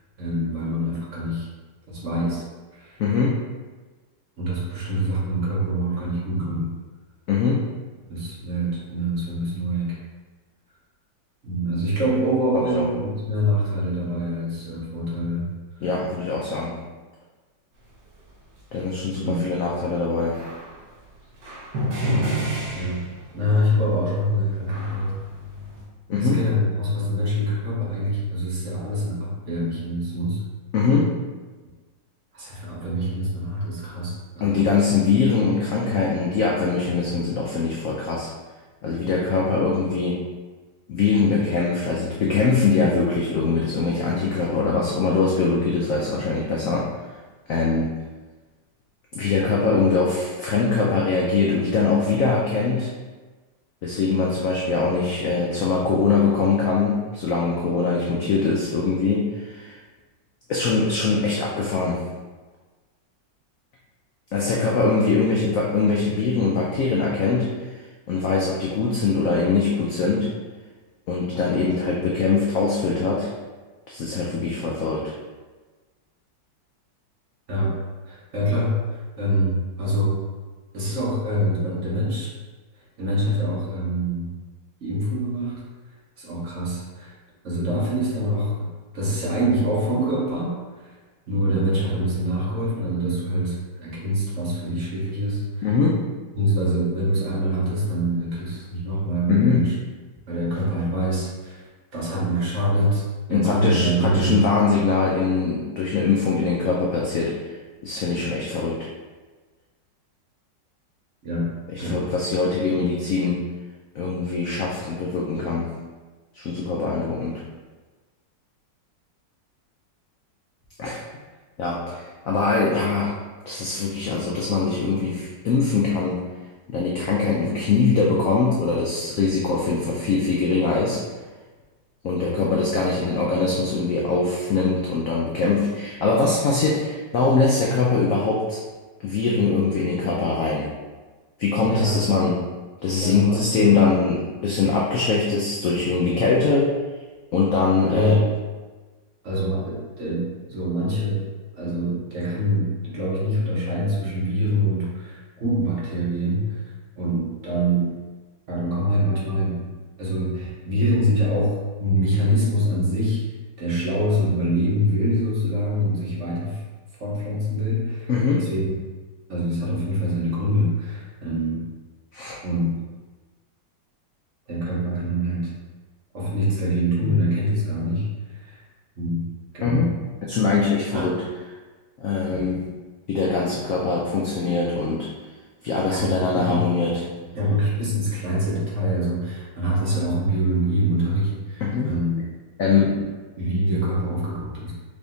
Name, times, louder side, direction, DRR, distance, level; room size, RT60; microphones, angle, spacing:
voice 1, 0.2-1.5 1.9-2.4 2.7-3.0 4.4-6.7 8.1-10.0 11.4-15.5 18.7-18.8 19.2-19.4 22.7-23.0 23.3-25.1 26.1-30.4 32.3-34.6 77.5-77.8 78.1-80.2 80.7-82.3 83.0-84.3 84.8-85.6 86.2-87.1 87.4-88.7 88.9-91.0 91.3-95.7 96.3-99.7 100.3-101.6 101.9-104.4 111.2-111.5 111.8-112.0 141.6-142.0 143.0-143.7 144.6-144.7 147.9-148.3 149.2-151.2 151.6-157.9 158.5-159.7 160.0-163.2 163.6-166.6 167.0-168.1 168.4-168.7 169.3-171.6 172.4-172.8 174.5-175.5 176.1-178.6 179.0-179.2 179.5-179.9 180.9-181.2 185.9-186.7 187.3-192.2 193.4-194.7, equal, 45° right, -6 dB, 1.3 m, -25 dB
voice 2, 3.0-3.4 6.4-6.6 7.3-7.6 12.5-12.8 15.8-16.8 18.7-20.4 26.1-26.4 30.7-31.1 34.4-38.3 38.8-40.2 40.9-46.9 47.5-47.9 49.1-52.9 53.8-59.8 60.5-62.0 64.3-67.5 67.8-70.3 71.1-73.3 73.9-75.1 95.6-95.9 99.3-99.6 103.3-107.6 107.8-108.9 111.7-113.4 113.9-115.7 116.3-117.4 120.8-121.0 121.6-123.1 123.5-126.2 126.7-131.0 132.0-138.6 139.0-140.7 141.4-142.4 142.8-146.7 147.3-148.2 168.1-168.5 172.1-172.4 177.0-177.2 179.6-179.9 180.2-181.2 182.0-182.7 183.1-185.1 185.6-186.9 191.6-191.9 192.6-193.0, left 4 dB, 75° left, -3 dB, 0.7 m, -22 dB
Drumming practise, 20.3-20.7 21.4-23.6 23.9-25.8, equal, 75° right, 1.8 m, -29 dB
4.8 x 3.4 x 2.7 m, 1.3 s
omnidirectional pair, 2.0 m